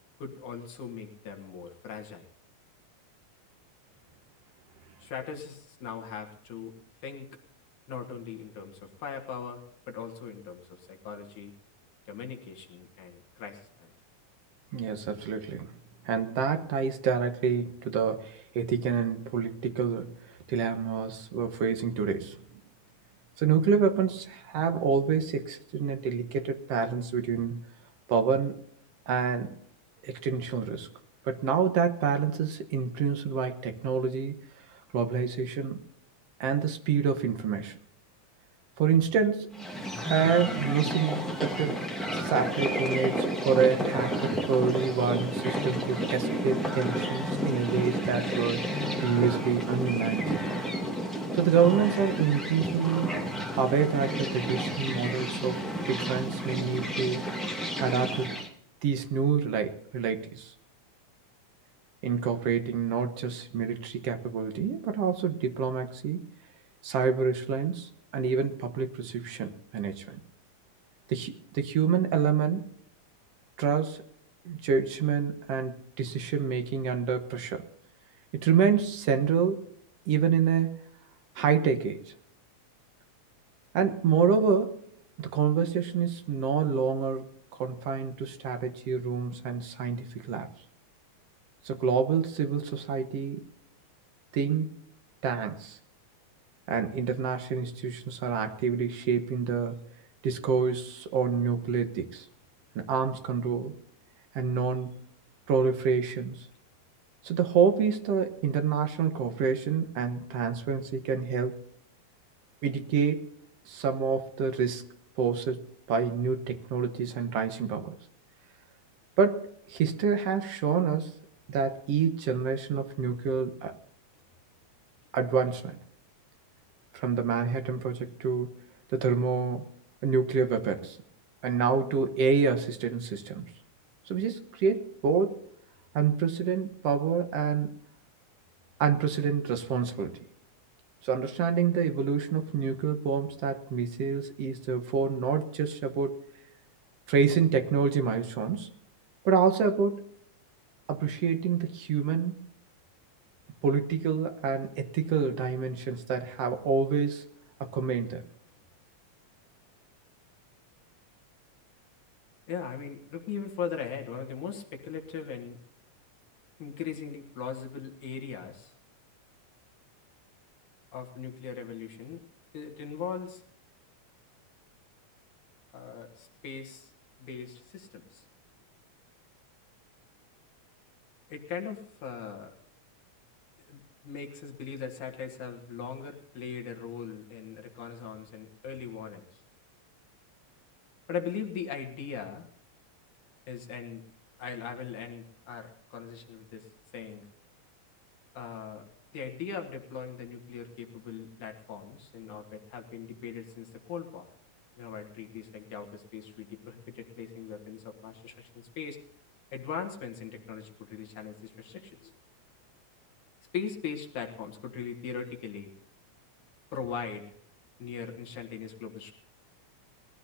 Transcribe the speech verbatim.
could also make them more fragile. Strategists now have to think not only in terms of firepower, but also in terms of psychology, communication, and crisis management. Yes, absolutely. And that ties directly to the ethical and political dilemmas we're facing today. So, nuclear weapons have always existed in a delicate balance between power and extensional risk. But now that balance is influenced by technology, globalization, and the speed of information. For instance, had using effective satellite images for a hacked early warning system could escalate tensions in ways that were previously unimaginable. So the governments are increasingly aware that the traditional models of defense may need to adapt to these new reli- realities, incorporating not just military capability but also diplomacy, cyber resilience, and even public perception management. The, hu- the human element, trust, judgment, and decision making under pressure. It remains central even in a high tech age. And moreover, the conversation is no longer confined to strategy rooms and scientific labs. So, global civil society, think tanks, and international institutions are actively shaping the discourse on nuclear ethics and arms control and non proliferations. So, the hope is the international cooperation and transparency can help mitigate some of the risk posed by new technologies and rising powers. But history has shown us that each generation of nuclear uh, advancement, from the Manhattan Project to the thermonuclear weapons, and now to A I assisted systems. So we just create both unprecedented power and unprecedented responsibility. So understanding the evolution of nuclear bombs that missiles is therefore not just about tracing technology milestones, but also about appreciating the human, political, and ethical dimensions that have always accompanied them. Yeah, I mean, looking even further ahead, one of the most speculative and increasingly plausible areas of nuclear revolution, it involves uh, space-based systems. It kind of uh, makes us believe that satellites have longer played a role in reconnaissance and early warnings. But I believe the idea is, and I'll, I will end our conversation with this saying, uh, the idea of deploying the nuclear capable platforms in orbit have been debated since the Cold War. You know, while treaties like the Outer Space Treaty prohibited placing weapons of mass destruction in space, advancements in technology could really challenge these restrictions. Space-based platforms could really theoretically provide near instantaneous global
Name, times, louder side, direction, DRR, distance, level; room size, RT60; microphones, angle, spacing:
voice 1, 0.2-2.3 5.0-6.7 7.0-7.3 7.9-9.6 9.9-11.5 12.1-13.9 162.5-165.6 166.6-168.7 170.9-172.2 172.5-173.4 175.7-176.9 177.2-178.2 181.3-182.5 183.7-189.4 191.1-192.5 193.5-194.0 194.4-197.2 198.3-198.8 199.1-204.3 204.8-209.0 209.5-212.1 213.5-215.7 216.7-217.3 217.8-219.1, left 7 dB, 85° left, 2 dB, 3.1 m, -39 dB
voice 2, 14.7-15.7 16.1-20.1 20.5-22.4 23.4-27.5 28.1-28.6 29.1-29.6 30.0-30.9 31.2-34.4 34.9-35.8 36.4-37.8 38.8-39.6 40.1-41.8 42.1-48.6 49.0-50.5 51.3-53.2 53.6-57.3 57.8-58.3 58.8-60.5 62.0-66.2 66.8-70.2 71.1-72.6 73.6-74.0 74.5-77.6 78.3-79.6 80.1-80.8 81.4-82.1 83.7-84.8 85.2-87.3 87.6-90.5 91.6-93.4 94.3-94.7 95.2-95.8 96.7-99.7 100.2-102.3 102.8-103.8 104.3-105.0 105.5-106.5 107.2-111.6 112.6-113.3 113.7-115.6 115.9-118.0 119.2-121.2 121.5-123.7 125.1-125.8 126.9-128.6 128.9-129.7 130.0-131.0 131.4-133.5 134.1-135.4 135.9-137.7 138.8-140.3 141.0-146.2 147.1-148.7 149.3-150.1 150.9-152.5 153.6-157.2 157.6-158.2, right 6 dB, 60° right, 7 dB, 2.1 m, -27 dB
Gnous-Petit galop+amb, 39.5-58.5, equal, ahead, 2.1 m, -31 dB
21.0 x 14.0 x 2.8 m, 0.67 s
omnidirectional pair, 3.4 m